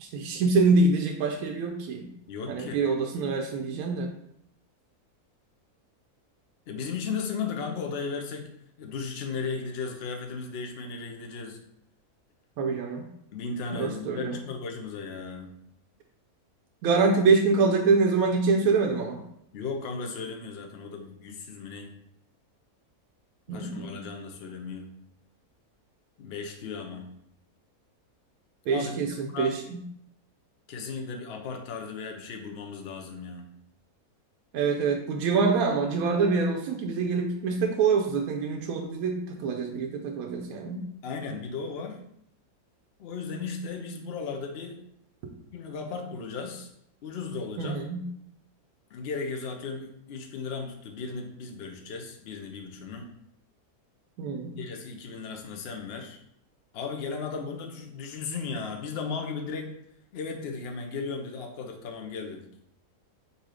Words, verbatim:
İşte hiç kimsenin de gidecek başka evi yok ki. Yok hani ki. Bir odasını versin diyeceksin de. E bizim için de sıkıntı kanka, odayı versek. E duş için nereye gideceğiz? Kıyafetimizi değişmeye nereye gideceğiz? Tabii canım. Bin tane öyle çıkmak başımıza ya. Garanti beş gün kalacak dedi, ne zaman gideceğini söylemedim ama. Yok kanka söylemiyor zaten, o da yüzsüz mü ne? Kaç gün kalacağını da söylemiyor. beş diyor ama. beş kesin, beş. Kesinlikle bir apart tarzı veya bir şey bulmamız lazım ya. Evet evet, bu civarda ama civarda bir yer olsun ki bize gelip gitmesi de kolay olsun. Zaten günün çoğu biz de takılacağız, birlikte takılacağız yani. Aynen, bir de o var. O yüzden işte biz buralarda bir günlük apart bulacağız. Ucuz da olacak. Hı hı. Gerekirse atıyorum üç bin lira mı tuttu? Birini biz bölüşeceğiz. Birini bir buçuğunu. Gecesi iki bin lirasını sen ver. Abi gelen adam bunu da düşünsün ya. Biz de mal gibi direkt evet dedik, hemen geliyorum dedi, atladık, tamam gel dedik.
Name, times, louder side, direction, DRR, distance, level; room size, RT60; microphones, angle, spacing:
voice 1, 0.0-2.1 2.5-4.1 12.6-13.1 13.7-14.4 16.8-19.2 23.5-24.0 28.7-29.8 34.5-40.9 47.6-48.0 54.2-54.5, right 4 dB, 75° right, 2 dB, 1.0 m, -25 dB
voice 2, 2.3-2.9 6.7-8.5 8.8-11.6 13.3-15.6 19.5-21.9 23.5-24.9 26.2-27.1 28.7-29.5 30.7-33.5 41.0-42.0 43.0-44.8 45.5-46.7 47.0-47.8 48.9-53.1 54.5-56.2 56.7-59.7 60.1-62.5, left 5 dB, 55° left, 2 dB, 0.8 m, -36 dB
4.0 x 2.7 x 4.7 m, 0.74 s
omnidirectional pair, 1.6 m